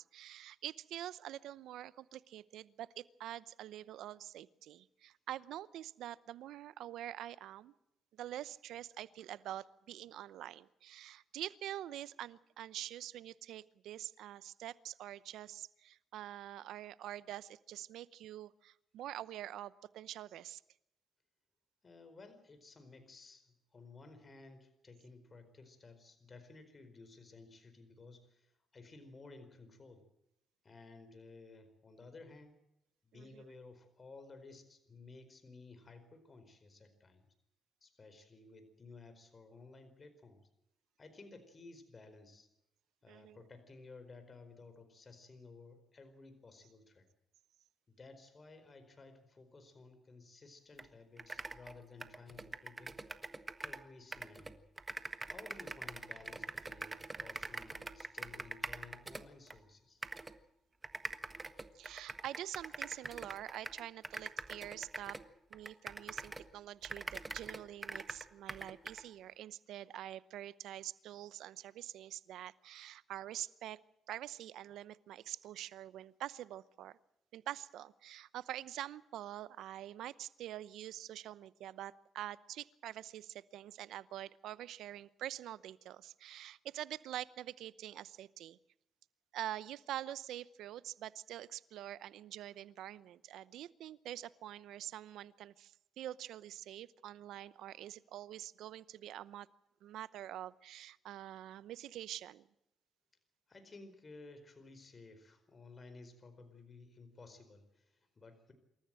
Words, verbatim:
It feels a little more complicated, but it adds a level of safety. I've noticed that the more aware I am, the less stress I feel about being online. Do you feel less un- anxious when you take these uh, steps, or just, uh, or or does it just make you more aware of potential risk? Uh, well, it's a mix. On one hand, taking proactive steps definitely reduces anxiety because I feel more in control. And uh, on the other hand, being Mm-hmm. aware of all the risks makes me hyper conscious at times, especially with new apps or online platforms. I think the key is balance, uh, Mm-hmm. protecting your data without obsessing over every possible threat. That's why I try to focus on consistent habits rather than trying to predict every scenario. How do you find balance between caution and still enjoying online services? I do something similar. I try not to let fear stop me from using technology that genuinely makes my life easier. Instead, I prioritize tools and services that uh, respect privacy and limit my exposure when possible for when possible. Uh, for example, I might still use social media but uh, tweak privacy settings and avoid oversharing personal details. It's a bit like navigating a city. Uh, you follow safe routes but still explore and enjoy the environment. Uh, do you think there's a point where someone can feel truly safe online, or is it always going to be a mat- matter of uh, mitigation? I think uh, truly safe online is probably impossible, but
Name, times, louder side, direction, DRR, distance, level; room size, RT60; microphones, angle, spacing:
voice 1, 0.0-7.7 8.2-20.6 33.1-33.4 43.1-43.4 61.7-65.2 65.5-73.8 74.1-77.0 77.3-88.6 89.3-99.5 99.8-102.5, right 12 dB, 80° right, 18 dB, 0.8 m, -46 dB
voice 2, 21.8-23.4 23.7-30.0 30.6-32.5 33.0-37.3 37.8-40.4 41.0-42.5 43.0-47.0 47.9-52.9 53.6-54.6 55.3-60.0 103.5-108.5, left 3 dB, 35° left, 9 dB, 4.7 m, -56 dB
sound 1, 50.8-50.9 51.2-53.9 54.1-59.6 60.0-60.3 60.8-66.5 66.8-69.0, right 2 dB, 20° right, 1.5 m, -44 dB
26.5 x 14.0 x 7.7 m, 0.85 s
cardioid pair, 90°, 0 cm